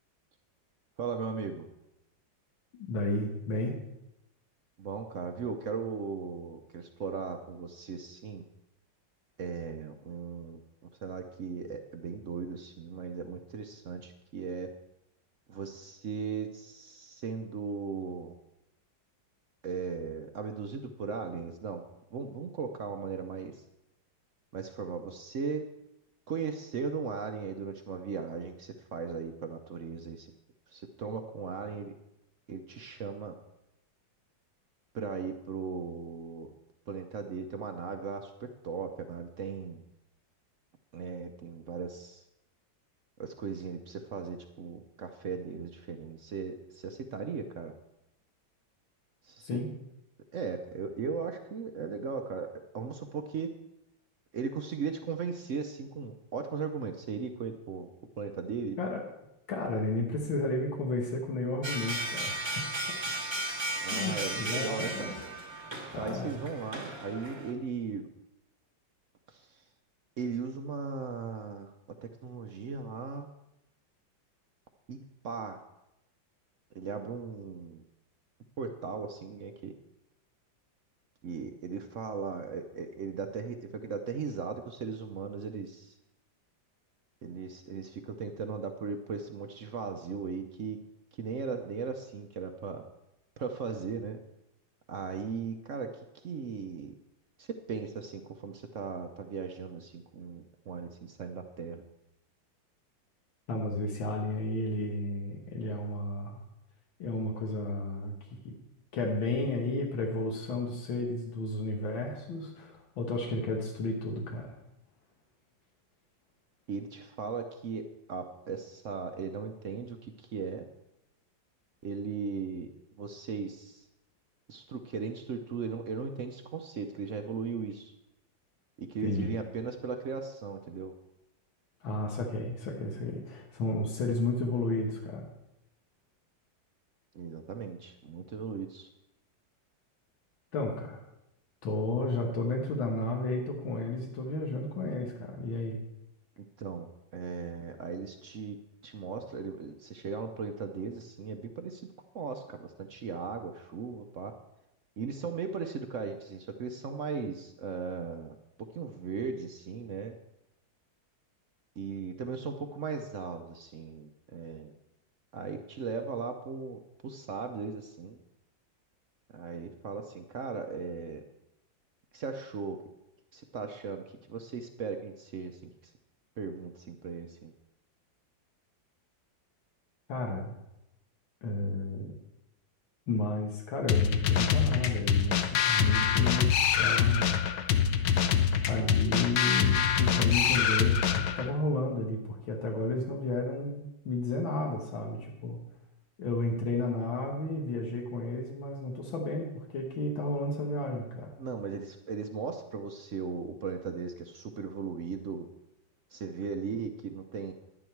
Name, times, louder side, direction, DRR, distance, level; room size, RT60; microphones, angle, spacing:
voice 1, 1.0-1.7 4.8-8.4 9.4-14.7 15.5-18.3 19.6-21.8 22.1-23.6 24.5-25.6 26.3-30.3 30.7-31.9 32.5-33.4 34.9-36.5 36.9-39.8 40.9-42.2 43.2-47.7 49.2-49.6 50.3-52.5 52.7-53.5 54.3-57.9 58.2-58.8 63.8-65.2 66.0-68.1 69.3-69.6 70.2-71.7 72.2-73.3 74.9-75.6 76.7-77.8 78.6-79.7 81.2-85.9 87.2-90.8 91.1-92.8 93.4-94.2 94.9-96.9 97.4-101.8 116.7-120.7 121.8-122.7 123.0-123.9 124.5-127.9 128.8-130.9 137.1-138.9 146.6-148.6 148.8-154.3 155.0-158.4 158.7-160.1 161.8-164.7 165.3-168.2 169.3-171.2 172.1-172.8 173.3-174.0 174.3-175.9 176.4-177.5 201.4-205.5 206.1-207.5, right 5 dB, 70° right, 6 dB, 0.7 m, -37 dB
voice 2, 2.7-3.8 49.5-49.7 58.8-59.0 59.5-62.6 63.9-65.1 65.9-66.4 103.5-106.4 107.0-108.1 108.4-108.5 108.9-114.6 129.0-129.4 131.8-135.2 140.5-141.0 141.6-145.8 180.1-180.5 181.4-182.1 183.1-187.3 188.7-195.6 196.2-201.3, left 2 dB, 90° left, 0 dB, 2.1 m, -32 dB
sound 1, 61.6-67.5, right 1 dB, 20° right, 0.9 m, -35 dB
sound 2, 183.9-191.5, left 8 dB, 70° left, 1.3 m, -25 dB
11.0 x 10.0 x 4.6 m, 0.90 s
omnidirectional pair, 2.1 m